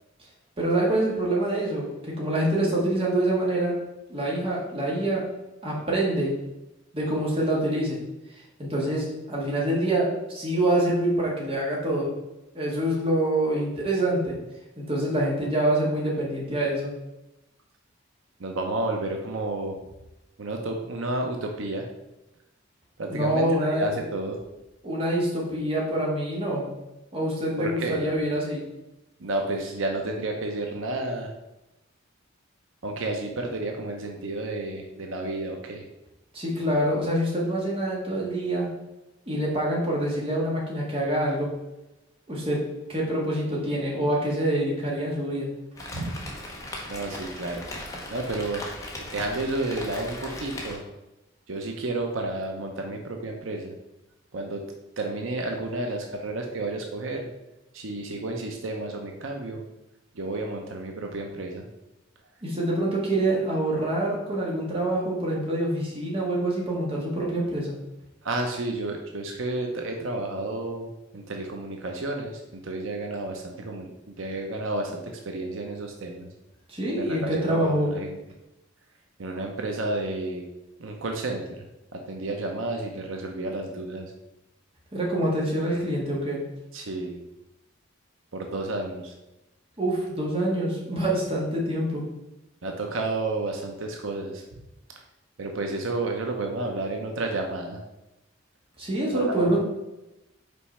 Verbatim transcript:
Pero ¿sabe cuál es el problema de eso? Que como la gente lo está utilizando de esa manera, la hija, la I A aprende de cómo usted la utilice. Entonces, al final del día, sí va a servir para que le haga todo. Eso es lo interesante. Entonces la gente ya va a ser muy dependiente a eso. Nos vamos a volver como una, uto- una utopía. No, Prácticamente nadie una, hace todo. una distopía para mí, no. ¿O a usted le ¿Por gustaría qué? vivir así? No, pues ya no tendría que decir nada. Aunque así perdería como el sentido de, de la vida, ok. Sí, claro. O sea, si usted no hace nada en todo el día y le pagan por decirle a una máquina que haga algo, ¿usted qué propósito tiene o a qué se dedicaría en su vida? No, sí, claro. No, pero dejando eso de lado un poquito, yo sí quiero para montar mi propia empresa. Cuando t- termine alguna de las carreras que vaya a escoger, si sigo en sistemas o me cambio, yo voy a montar mi propia empresa. ¿Y usted de pronto quiere ahorrar con algún trabajo, por ejemplo, de oficina o algo así para montar su propia empresa? Ah, sí, yo, yo es que he, tra- he trabajado en telecomunicaciones, entonces ya he ganado bastante, comu- ya he ganado bastante experiencia en esos temas, de ¿Sí? ¿Y en qué relacionarme con la trabajó? gente. En una empresa de un call center, atendía llamadas y les resolvía las dudas. ¿Era como atención al cliente o qué? Sí, por dos años. Uf, dos años, bastante tiempo. Me ha tocado bastantes cosas, pero pues eso, eso lo podemos hablar en otra llamada. Sí, eso lo Ahora, podemos,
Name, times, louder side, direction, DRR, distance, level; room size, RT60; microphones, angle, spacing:
voice 1, 0.6-3.8 4.1-5.3 5.6-6.4 6.9-8.0 8.6-12.1 12.6-14.4 14.8-16.9 23.1-23.9 24.8-26.7 27.1-28.6 36.3-38.7 39.3-41.5 42.3-45.5 62.4-67.7 76.7-77.9 84.9-86.4 89.8-92.0 98.8-99.6, right 1 dB, 30° right, -4 dB, 1.7 m, -26 dB
voice 2, 18.4-19.8 20.4-21.9 23.0-24.4 27.6-28.1 29.2-31.3 32.8-35.8 45.9-46.1 46.9-47.7 48.1-48.7 49.1-50.8 51.5-53.7 54.3-54.6 55.0-57.3 57.7-59.6 60.1-61.7 68.2-76.3 77.0-78.2 79.2-80.4 80.8-81.6 81.9-84.1 86.7-87.2 88.3-89.1 92.6-94.6 95.4-97.8 99.1-99.6, right 2 dB, 85° right, 2 dB, 0.8 m, -31 dB
Rain, 45.8-50.8, left 1 dB, 15° left, 1.0 m, -38 dB
5.3 x 4.3 x 4.3 m, 0.96 s
head